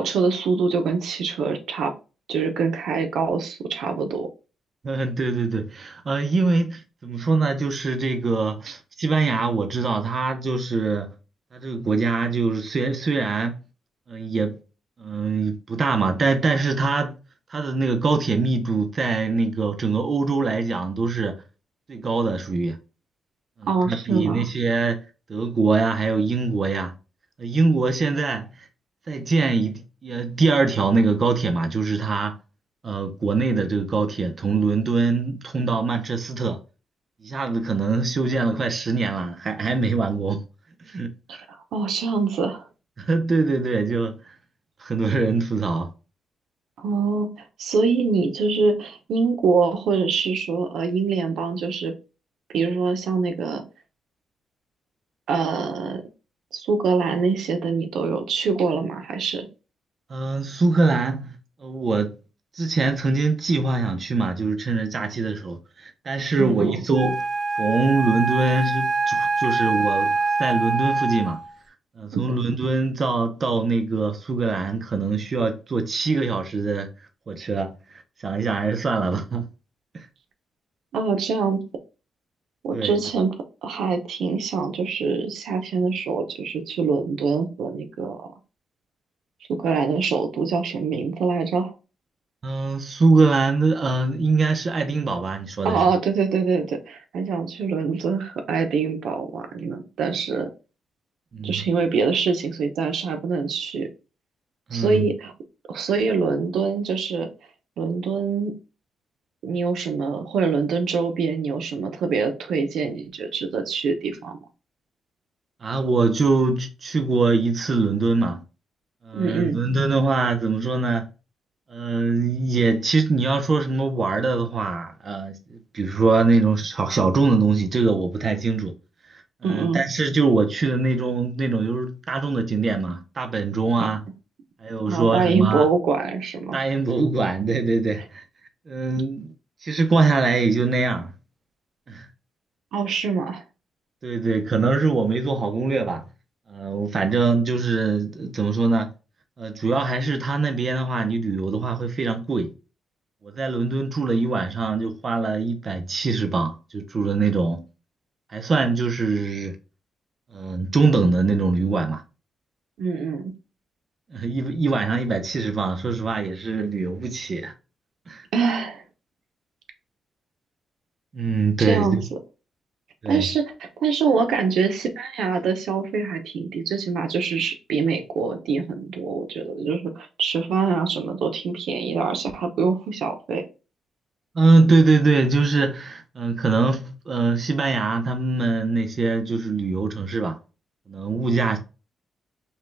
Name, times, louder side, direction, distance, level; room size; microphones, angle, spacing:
voice 1, 0.0-1.9 2.3-4.3 23.7-24.5 41.3-41.5 41.7-42.7 46.8-51.9 52.5-53.6 55.3-56.0 56.5-59.5 66.4-66.8 72.1-72.2 80.9-81.6 82.6-83.3 83.6-88.3 89.5-91.7 95.6-100.5 101.4-103.9 104.7-105.3 105.7-107.3 107.8-108.5 109.4-114.3 119.1-119.6 129.4-129.8 133.8-133.9 134.9-136.6 142.7-143.4 162.8-163.3 168.3-168.8 171.6-172.0 173.1-183.4, right 5 dB, 80° right, 0.7 m, -24 dB
voice 2, 4.8-11.1 11.5-13.6 14.1-14.6 15.0-17.1 17.5-21.4 21.9-22.8 23.6-26.9 27.4-28.7 29.1-32.3 32.8-36.6 37.2-40.4 40.9-41.4 43.0-44.3 44.8-45.9 60.1-62.1 62.5-67.2 67.6-70.1 70.4-71.4 72.0-76.9 77.3-77.8 78.2-79.5 79.9-80.1 82.7-82.9 92.4-95.8 101.3-101.6 104.7-105.1 115.6-118.4 119.0-121.1 121.7-128.7 129.1-134.0 134.6-135.7 136.5-138.2 138.7-139.3 139.6-141.1 141.9-142.1 144.0-146.0 146.5-148.9 149.4-152.5 153.2-157.6 158.3-159.6 160.3-162.0 164.1-167.5 168.1-168.2 171.1-172.1 173.0-173.3 184.3-190.4 190.9-191.6, right 4 dB, 40° right, 0.6 m, -23 dB
Wind instrument woodwind instrument, 66.9-71.5, right 3 dB, 55° right, 0.9 m, -24 dB
5.5 x 2.3 x 3.2 m
cardioid pair, 140°, 0 cm